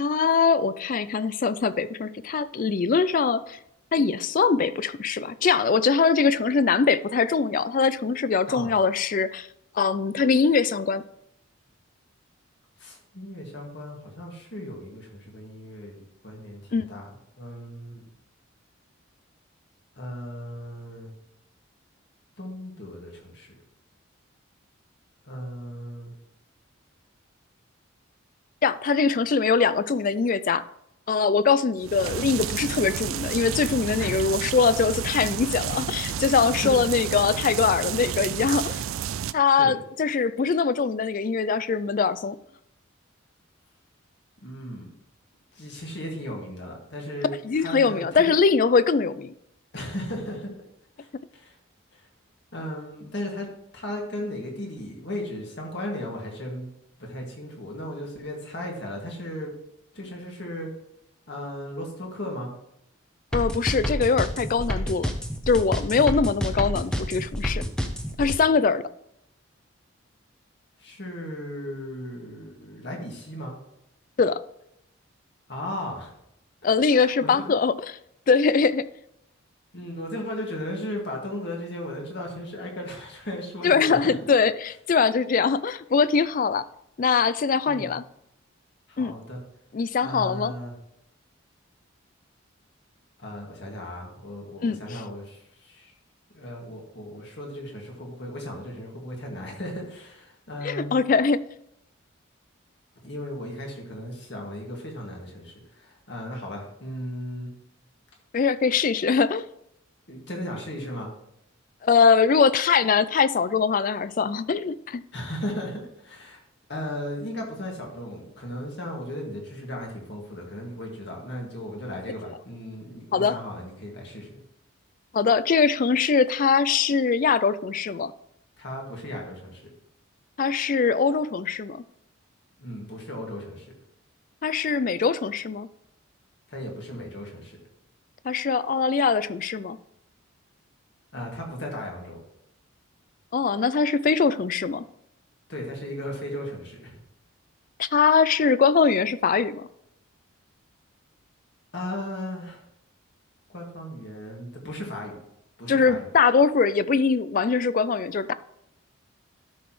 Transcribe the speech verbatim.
它我看一看它算不算北部城市？它理论上它也算北部城市吧。这样的，我觉得它的这个城市南北不太重要，它的城市比较重要啊，的是，嗯，它跟音乐相关。音乐相关好像是有一个城市跟音乐关联挺嗯，大的。嗯嗯，东德的城市。嗯这样，它这个城市里面有两个著名的音乐家。呃，我告诉你一个，另一个不是特别著名的，因为最著名的那个如果说了就就太明显了，就像说了那个泰戈尔的那个一样。他是，就是不是那么著名的那个音乐家是门德尔松。嗯，其其实也挺有名的了，但是已经他很有名了，但是的他另一个会更有名。嗯，但是它它跟哪个地理位置相关联，我还真不太清楚。那我就随便猜一猜了，它是这个城市是嗯罗斯托克吗？呃，不是，这个有点太高难度了，就是我没有那么那么高难度。这个城市，它是三个字儿的。是莱比锡吗？是的。啊，呃，另一个是我就巴赫。对。嗯，我这话就只能是把东德这些我能知道城市挨个拿出来说基本上一说。对，基本上就是这样。不过挺好了。那现在换你嗯，了。嗯，好的。你想好了吗？呃呃，我想想啊，我我我嗯，想想我是，呃，我我我说的这个城市会不会，我想的这个城市会不会太难？嗯，OK。因为我一开始可能想了一个非常难的城市。呃，那好吧。嗯，没事，可以试一试。真的想试一试吗？呃，如果太难、太小众的话，那还是算了。呃，应该不算小众，可能像我觉得你的知识量还挺丰富的，可能你会知道。那就我们就来这个吧。嗯，你好的，你想好了，你可以来试试。好的。这个城市它是亚洲城市吗？它不是亚洲城市。它是欧洲城市吗？嗯，不是欧洲城市。它是美洲城市吗？它也不是美洲城市。它是澳大利亚的城市吗？啊、它不在大洋洲。哦，那它是非洲城市吗？对，它是一个非洲城市。它是官方语言是法语吗？啊、官方语言不是法语，不就是是法语。大多数人也不一定完全是官方语言，就是大。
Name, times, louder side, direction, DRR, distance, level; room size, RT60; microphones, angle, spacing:
voice 1, 0.0-3.6 3.9-9.5 9.8-11.0 16.7-16.9 28.6-30.6 31.1-38.8 39.3-42.4 47.4-49.3 63.3-65.1 65.5-67.7 68.2-68.8 74.2-74.4 76.6-78.0 78.3-78.8 83.6-86.6 87.0-88.0 89.0-89.1 89.7-90.5 94.6-95.0 100.6-101.4 108.3-109.5 111.8-115.0 123.1-123.4 125.1-128.1 130.4-131.8 134.4-135.7 138.3-139.8 143.3-144.8 147.8-149.7 155.7-158.3, left 5 dB, 40° left, 16 dB, 0.3 m, -22 dB
voice 2, 12.8-16.6 16.9-17.1 17.4-18.0 20.0-21.1 22.4-23.6 25.2-26.1 34.0-34.2 36.4-36.8 39.2-39.7 44.4-44.9 45.5-48.3 49.7-50.5 51.0-51.5 51.9-52.0 52.5-53.5 53.7-56.7 57.0-59.5 59.9-60.7 61.3-62.5 70.8-73.5 75.5-76.1 76.9-77.4 79.7-84.2 87.7-88.0 88.9-89.4 90.0-90.7 93.2-95.9 96.3-100.9 103.0-107.5 110.1-111.1 115.1-116.4 116.7-124.4 128.6-129.7 132.6-133.7 136.5-137.6 141.1-142.2 145.5-147.0 151.7-152.6 153.5-155.2 155.6-156.1, left 1 dB, 55° left, -1 dB, 2.1 m, -36 dB
sound 1, 31.8-39.3, right 9 dB, 80° right, 0.4 m, -31 dB
sound 2, 63.3-68.4, equal, 5° left, 0.7 m, -28 dB
12.5 x 6.0 x 3.2 m, 0.80 s
head